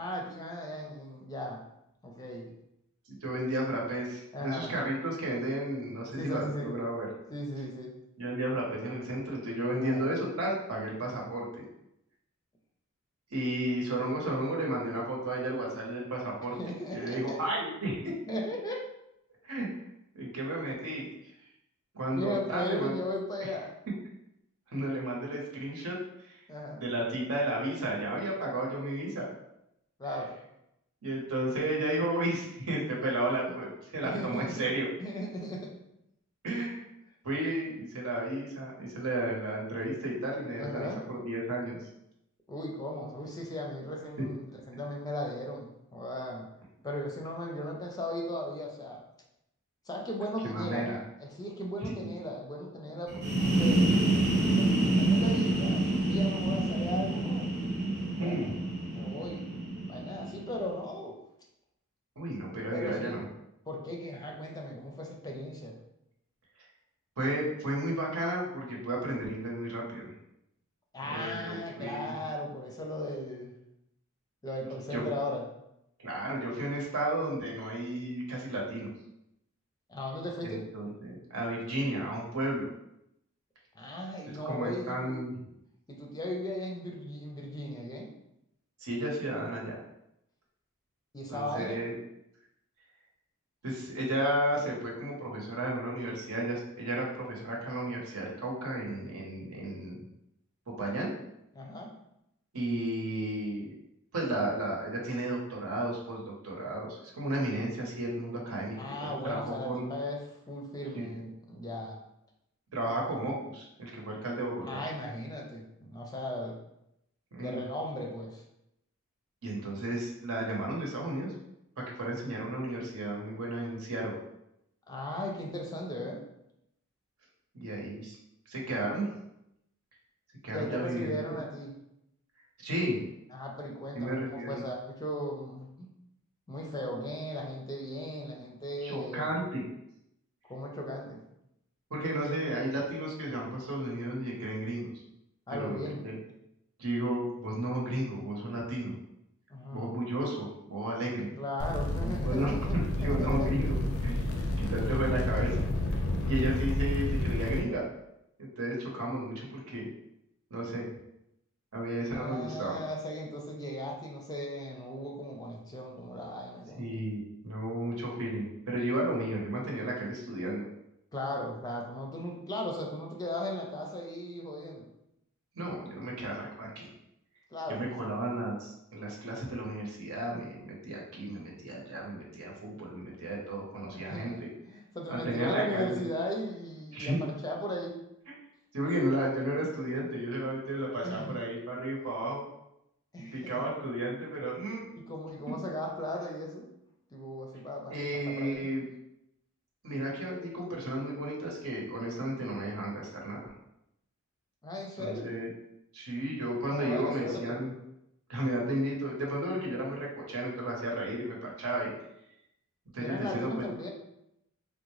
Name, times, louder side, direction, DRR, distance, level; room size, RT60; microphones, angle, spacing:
voice 1, 0.0-1.6 2.0-2.5 4.3-4.8 6.2-6.7 7.3-7.9 9.7-10.1 16.6-17.4 18.3-18.8 22.1-23.7 26.5-26.8 30.0-30.3 33.0-33.1 34.0-34.5 35.0-35.8 40.6-41.0 42.5-46.5 46.8-49.0 49.9-53.9 54.6-57.5 58.2-58.5 58.9-59.5 59.9-61.2 62.7-63.3 63.7-65.8 70.9-73.5 74.4-75.5 79.9-80.6 83.7-85.3 85.9-88.1 91.1-91.8 101.5-101.9 108.7-110.2 110.5-112.0 114.6-116.6 117.4-118.4 124.9-126.2 130.5-131.7 133.3-135.9 136.5-139.3 140.5-141.2 145.5-146.1 149.5-150.0 151.4-153.5 154.3-154.7 162.1-167.0 171.1-174.9 177.5-178.1 183.9-188.0 191.0-191.4 193.1-193.7 195.1-196.7 197.1-197.9 198.2-198.7 204.6-205.3 206.7-207.6 213.0-213.9, left 1 dB, 20° left, 0 dB, 0.5 m, -37 dB
voice 2, 3.2-7.1 8.2-11.6 13.3-16.5 16.9-18.1 19.4-19.7 20.1-21.1 21.9-22.9 24.7-26.0 26.2-26.4 26.8-29.3 31.0-34.9 36.4-36.9 37.2-41.8 50.4-51.0 51.8-52.1 58.2-58.5 62.2-63.2 67.2-70.1 71.0-72.1 74.9-75.0 76.0-78.9 80.4-82.7 84.4-85.3 88.8-89.8 91.3-92.0 93.6-99.9 100.8-101.1 102.5-103.7 104.1-109.9 110.9-111.1 112.7-114.8 117.3-117.6 119.4-121.3 122.0-124.1 127.5-128.2 128.5-129.2 130.4-131.3 132.6-133.0 133.9-134.6 138.8-139.6 141.9-144.9 145.5-146.1 146.8-148.9 149.7-151.3 152.2-152.5 153.0-153.8 154.0-154.3 154.6-155.6 156.2-157.8 158.4-159.9 160.5-160.8 161.7-162.8 166.8-170.6 175.5-176.9 177.7-184.5 185.1-186.0 186.9-187.2 188.3-188.4 188.7-192.5 193.3-194.8 197.9-198.9 199.8-203.5 205.0-205.5 205.9-207.7 208.3-211.9 212.9-213.7, right 1 dB, 80° right, -2 dB, 0.9 m, -33 dB
sound 1, 53.1-60.7, right 2 dB, 50° right, 0.7 m, -28 dB
Seamless Rocket Booster Roar & Crackle, 151.6-157.6, left 1 dB, 85° left, 0.5 m, -30 dB
3.6 x 2.2 x 3.1 m, 0.81 s
head